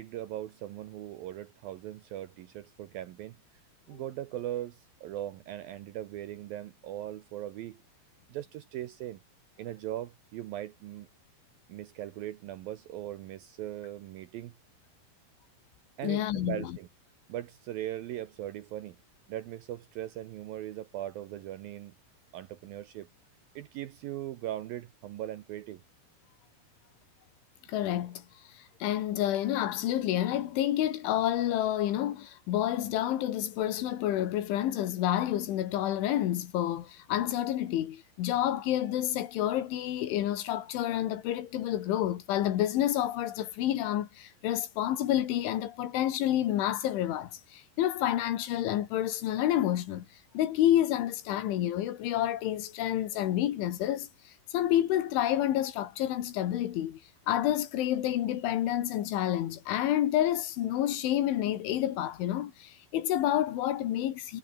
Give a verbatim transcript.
Read about someone who ordered thousand shirt t-shirts for campaign, got the colors wrong and ended up wearing them all for a week just to stay sane. In a job, you might m- miscalculate numbers or miss uh, meeting, and it's Yeah, embarrassing, but it's rarely absurdly funny. That mix of stress and humor is a part of the journey in entrepreneurship. It keeps you grounded, humble, and creative. correct. And uh, you know, absolutely. And I think it all uh, you know boils down to this personal per- preferences, values, and the tolerance for uncertainty. Job give this security, you know, structure and the predictable growth, while the business offers the freedom, responsibility, and the potentially massive rewards. You know, financial and personal and emotional. The key is understanding, you know, your priorities, strengths, and weaknesses. Some people thrive under structure and stability, others crave the independence and challenge, and there is no shame in ei- either path, you know. It's about what makes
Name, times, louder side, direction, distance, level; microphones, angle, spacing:
voice 1, 0.0-3.4 3.9-7.8 8.3-9.2 9.6-11.1 11.7-14.5 16.0-16.9 17.3-19.0 19.3-21.9 22.3-23.1 23.6-25.8, right 13 dB, 75° right, 2.2 m, -39 dB
voice 2, 16.0-16.8 27.7-28.2 28.8-50.1 50.3-54.1 54.5-57.0 57.3-64.4, left 12 dB, 90° left, 4.4 m, -29 dB
omnidirectional pair, 5.3 m